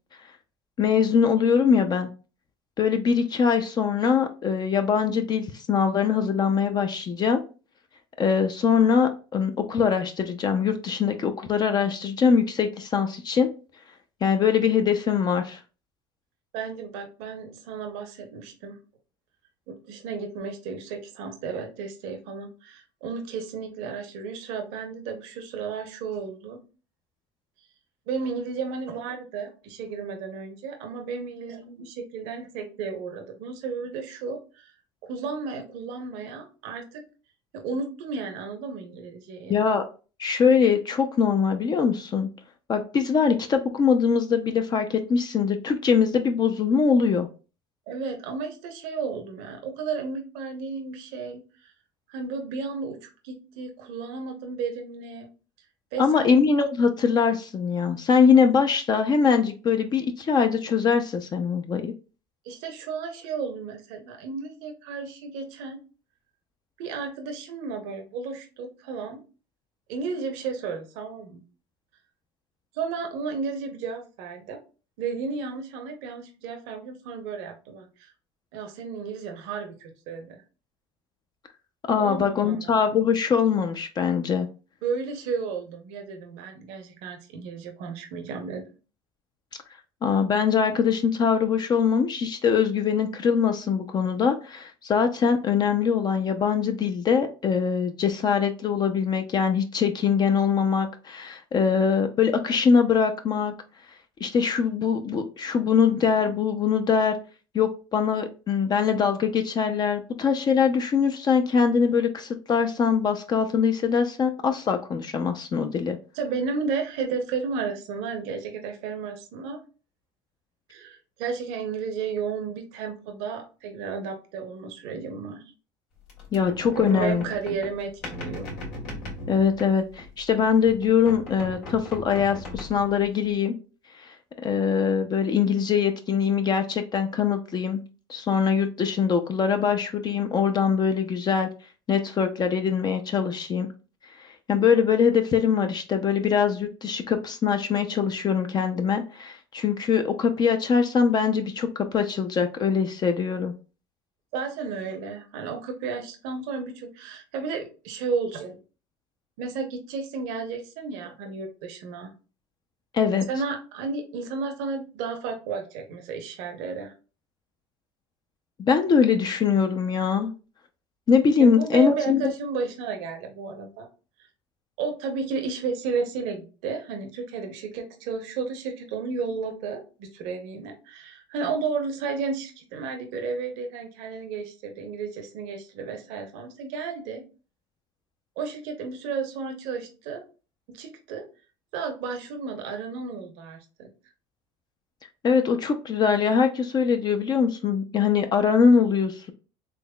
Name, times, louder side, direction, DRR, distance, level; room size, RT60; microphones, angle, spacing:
voice 1, 0.8-2.1 2.8-7.4 8.2-13.5 14.2-15.6 39.5-39.8 40.2-42.3 42.7-47.3 56.0-61.9 81.9-84.5 90.0-103.5 104.2-107.1 107.5-116.0 126.3-127.2 129.3-133.5 134.0-134.1 134.4-137.8 138.1-141.5 141.9-143.7 144.5-153.5 162.9-163.2 168.6-170.3 171.1-172.3 195.2-199.3, left 6 dB, 40° left, 7 dB, 0.5 m, -22 dB
voice 2, 16.5-18.8 19.7-26.6 28.1-34.7 35.1-37.0 37.5-39.6 47.9-51.7 52.1-55.3 55.9-56.3 62.4-65.8 66.8-69.2 69.9-71.4 72.7-74.6 75.0-78.1 78.5-80.4 82.0-82.8 84.8-88.6 116.1-119.6 120.7-125.4 126.7-128.5 154.3-158.6 159.4-162.1 163.3-166.9 171.4-173.9 174.8-187.2 188.4-190.2 190.7-191.2 191.7-193.9, right 5 dB, 80° right, 5 dB, 0.7 m, -33 dB
sound 1, 126.1-130.3 130.6-133.1, left 2 dB, 85° left, 1.8 m, -38 dB
3.8 x 3.1 x 2.2 m, 0.34 s
supercardioid pair, 95°, 11 cm